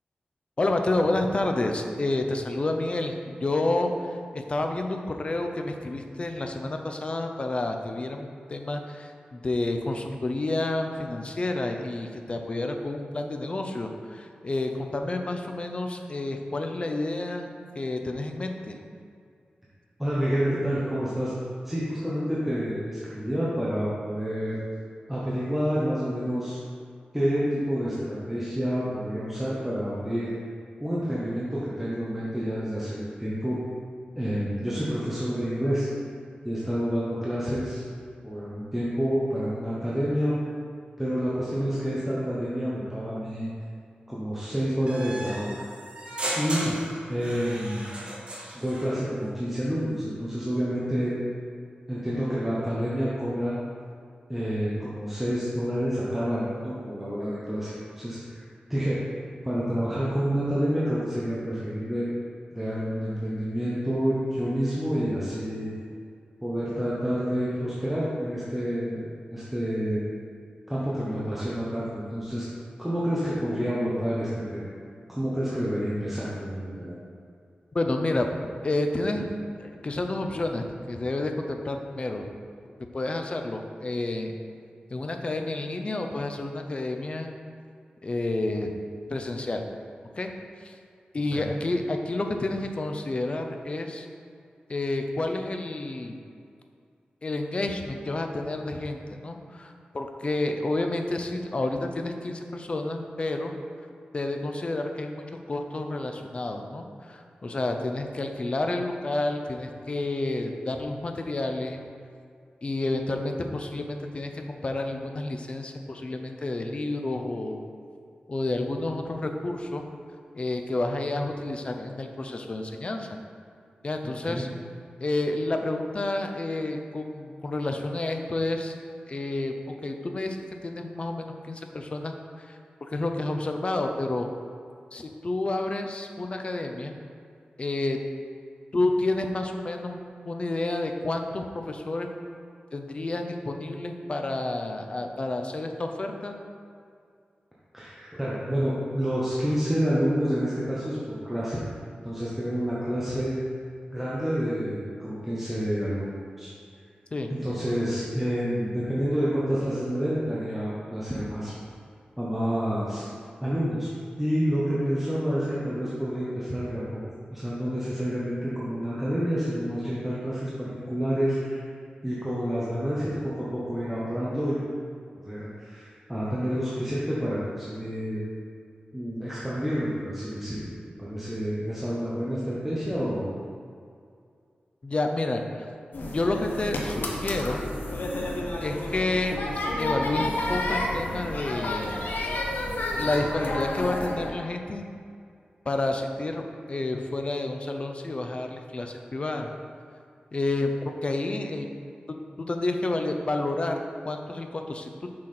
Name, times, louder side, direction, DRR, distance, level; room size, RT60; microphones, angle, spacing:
voice 1, 0.6-17.5 17.8-18.8 46.6-46.7 77.7-78.3 78.6-79.2 79.6-82.3 82.9-84.4 84.9-87.4 88.0-88.7 89.1-89.6 90.2-90.3 90.6-90.7 91.1-94.1 94.7-96.2 97.2-103.5 104.1-111.8 112.6-117.6 118.3-119.8 120.3-123.2 123.8-124.5 125.0-128.7 129.1-129.5 129.8-132.6 132.9-134.3 134.9-137.0 137.6-138.0 138.7-142.1 142.7-146.4 157.1-157.3 184.8-185.7 186.0-187.6 188.6-189.3 189.8-192.0 192.9-194.8 195.7-196.4 196.7-199.5 200.3-201.7 202.4-205.1, left 2 dB, 35° left, 4 dB, 0.6 m, -30 dB
voice 2, 20.0-21.3 21.6-24.6 25.1-26.6 27.1-30.3 30.8-33.5 34.1-35.9 36.4-37.8 38.2-40.3 41.0-43.5 44.1-45.5 46.3-46.7 47.1-48.0 48.5-51.2 51.9-53.5 54.3-58.4 58.7-59.0 59.4-62.1 62.5-65.7 66.4-69.0 69.3-70.1 70.7-72.4 72.8-74.6 75.2-76.9 91.3-91.5 124.0-124.4 147.7-151.6 152.0-153.3 153.9-156.1 156.4-156.5 157.3-161.5 162.2-163.1 163.4-163.9 164.2-167.0 167.3-171.6 172.0-174.6 175.2-178.2 178.9-180.7 181.0-183.3, equal, 5° right, -8 dB, 1.0 m, -28 dB
sound 1, 44.9-48.9, right 1 dB, 35° right, 1.3 m, -35 dB
sound 2, 185.9-194.3, left 1 dB, 85° left, 0.8 m, -30 dB
6.4 x 5.8 x 4.3 m, 2.3 s
wide cardioid pair, 125°, 3 cm